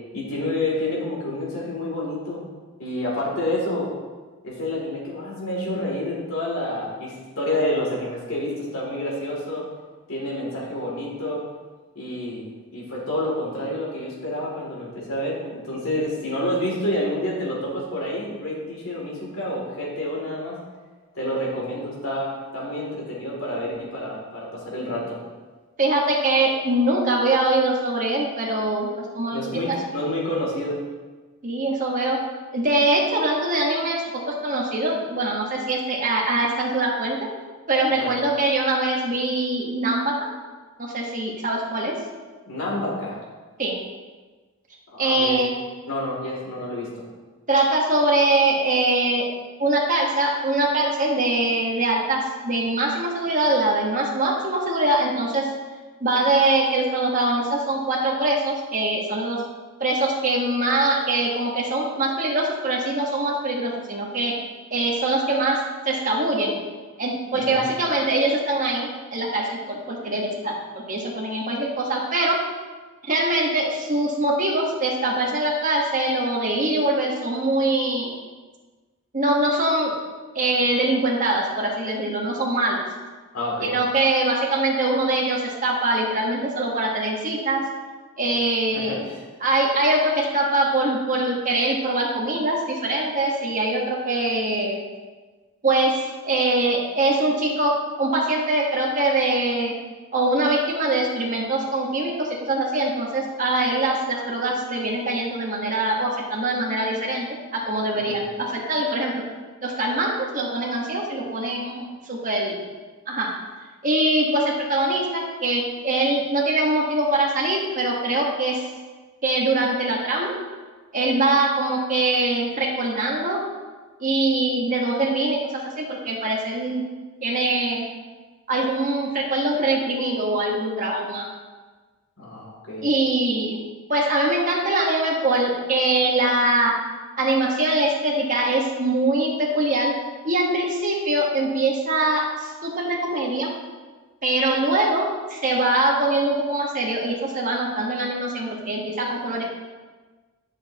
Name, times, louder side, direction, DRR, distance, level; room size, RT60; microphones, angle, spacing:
voice 1, 0.1-2.4 2.8-3.9 4.4-9.7 10.1-11.4 11.9-12.4 12.7-20.6 21.1-25.2 29.3-30.8 37.9-38.1 42.4-43.2 44.9-45.5 45.9-47.1 67.3-67.6 83.3-83.7 88.7-89.2 108.1-108.2 132.2-132.8, left 1 dB, 70° left, -4 dB, 2.8 m, -28 dB
voice 2, 25.8-28.9 29.1-29.8 31.4-32.2 32.5-37.2 37.7-40.1 40.8-41.9 43.6-43.8 45.0-45.5 47.5-49.3 49.6-55.4 56.0-59.4 59.8-64.3 64.7-65.6 65.8-66.6 67.0-70.5 70.9-72.4 73.1-78.2 79.1-79.9 80.3-82.8 83.6-87.6 88.2-89.1 89.4-94.8 95.6-97.7 98.0-99.7 100.1-107.3 107.5-109.2 109.6-112.6 113.1-113.3 113.8-118.7 119.2-120.3 120.9-123.4 124.0-125.4 125.8-126.8 127.2-127.9 128.5-131.2 132.8-133.6 133.9-136.7 137.2-139.9 140.2-143.5 144.2-149.4, right 2 dB, 35° right, -2 dB, 1.4 m, -23 dB
11.5 x 6.3 x 3.0 m, 1.3 s
head